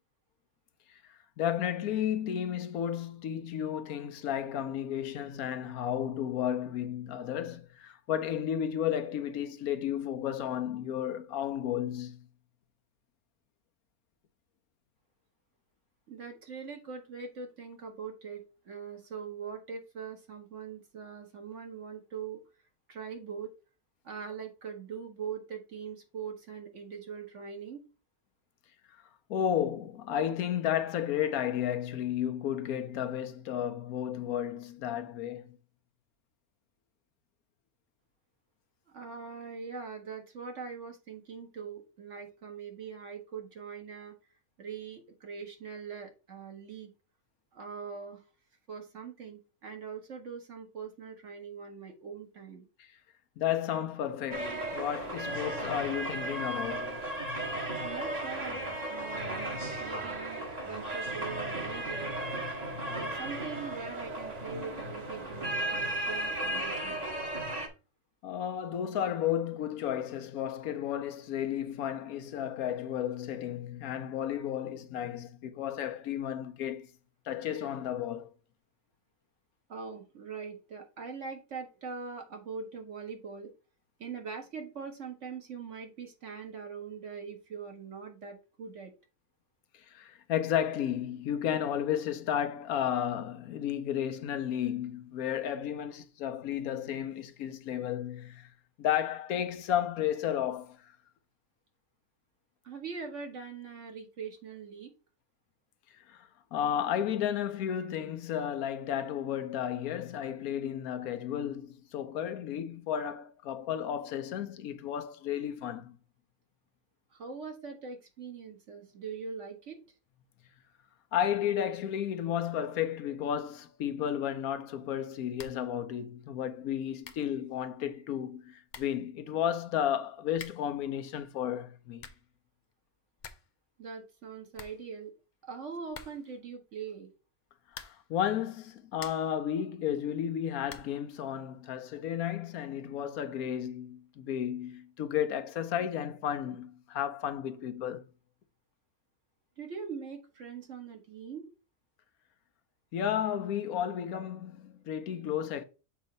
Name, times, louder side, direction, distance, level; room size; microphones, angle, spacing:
voice 1, 1.4-12.3 29.3-35.6 53.4-57.0 68.2-76.9 77.3-78.3 89.9-98.5 98.8-100.8 106.1-106.2 106.5-116.0 121.1-132.1 137.8-148.0 152.9-155.6, left 10 dB, 80° left, 1.2 m, -33 dB
voice 2, 16.1-22.4 22.9-23.5 24.0-27.9 38.9-44.1 44.6-46.9 47.5-48.2 48.7-52.7 57.8-58.6 58.9-62.1 62.8-67.0 79.7-83.5 84.0-88.9 102.6-104.9 117.1-119.8 133.8-135.1 135.5-137.1 149.6-151.5, right 6 dB, 60° right, 1.6 m, -42 dB
sound 1, 54.3-67.7, right 1 dB, 30° right, 1.1 m, -35 dB
sound 2, 125.4-125.7 126.0-126.1 126.7-126.8 127.0-127.4 128.3-128.4 128.7-129.1 130.3-130.8 131.7-132.3 132.7-132.8 133.0-133.6 133.8-133.9 134.2-134.3 134.5-135.3 135.9-136.4 137.7-138.2 138.7-139.4 140.7-141.1, left 6 dB, 50° left, 0.5 m, -48 dB
7.1 x 2.8 x 5.1 m
omnidirectional pair, 1.5 m